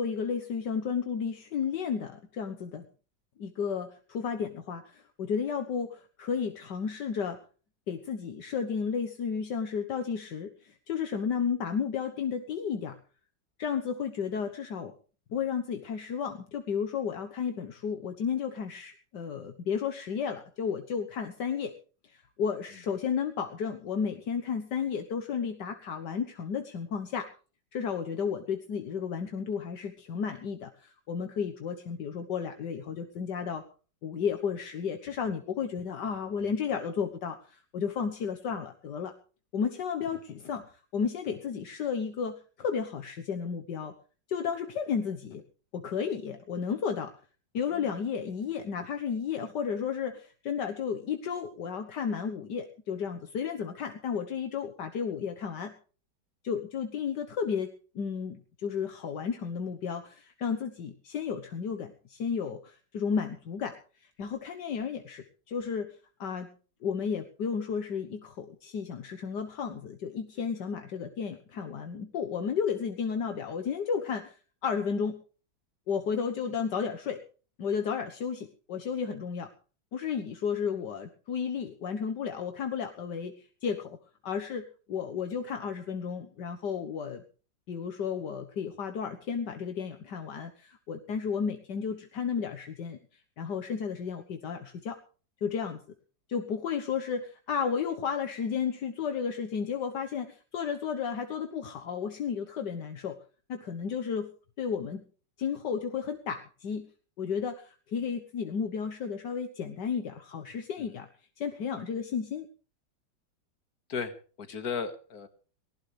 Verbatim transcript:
做一个类似于像专注力训练的这样子的一个出发点的话，我觉得要不可以尝试着给自己设定类似于像是倒计时，就是什么呢？我们把目标定得低一点，这样子会觉得至少不会让自己太失望。就比如说我要看一本书，我今天就看十呃别说十页了，就我就看三页。我首先能保证我每天看三页都顺利打卡完成的情况下，至少我觉得我对自己的这个完成度还是挺满意的。我们可以酌情，比如说过俩月以后就增加到五页或者十页，至少你不会觉得啊，我连这点都做不到，我就放弃了，算了，得了。我们千万不要沮丧，我们先给自己设一个特别好实现的目标，就当是骗骗自己，我可以，我能做到。比如说两页、一页，哪怕是一页，或者说是真的就一周我要看满五页，就这样子随便怎么看，但我这一周把这五页看完，就就定一个特别嗯，就是好完成的目标，让自己先有成就感，先有这种满足感。然后看电影也是，就是啊、呃，我们也不用说是一口气想吃成个胖子，就一天想把这个电影看完，不，我们就给自己定个闹表，我今天就看二十分钟，我回头就当早点睡，我就早点休息，我休息很重要，不是以说是我注意力完成不了，我看不了的为借口，而是我我就看二十分钟，然后我比如说我可以花多少天把这个电影看完，我但是我每天就只看那么点时间，然后剩下的时间我可以早点睡觉，就这样子，就不会说是啊我又花了时间去做这个事情，结果发现做着做着还做得不好，我心里就特别难受，那可能就是对我们今后就会很打击。我觉得可以给自己的目标设的稍微简单一点，好实现一点，先培养这个信心。对，我觉得呃，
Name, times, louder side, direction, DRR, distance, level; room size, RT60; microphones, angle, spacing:
voice 1, 0.0-2.9 3.4-7.4 7.9-13.0 13.6-14.9 15.3-21.7 22.1-27.3 27.7-33.6 34.0-39.1 39.5-43.9 44.3-45.4 45.7-47.1 47.5-55.7 56.4-57.7 58.0-63.8 64.2-66.5 66.8-74.4 74.6-75.2 75.9-77.2 77.6-79.5 79.9-84.0 84.2-87.2 87.7-93.0 93.4-95.0 95.4-95.8 96.3-103.2 103.5-104.3 104.6-105.0 105.4-106.9 107.2-111.1 111.4-112.5, left 6 dB, 70° left, 6 dB, 1.8 m, -33 dB
voice 2, 113.9-115.3, left 6 dB, 55° left, 9 dB, 2.3 m, -36 dB
19.0 x 18.5 x 3.3 m, 0.39 s
omnidirectional pair, 1.9 m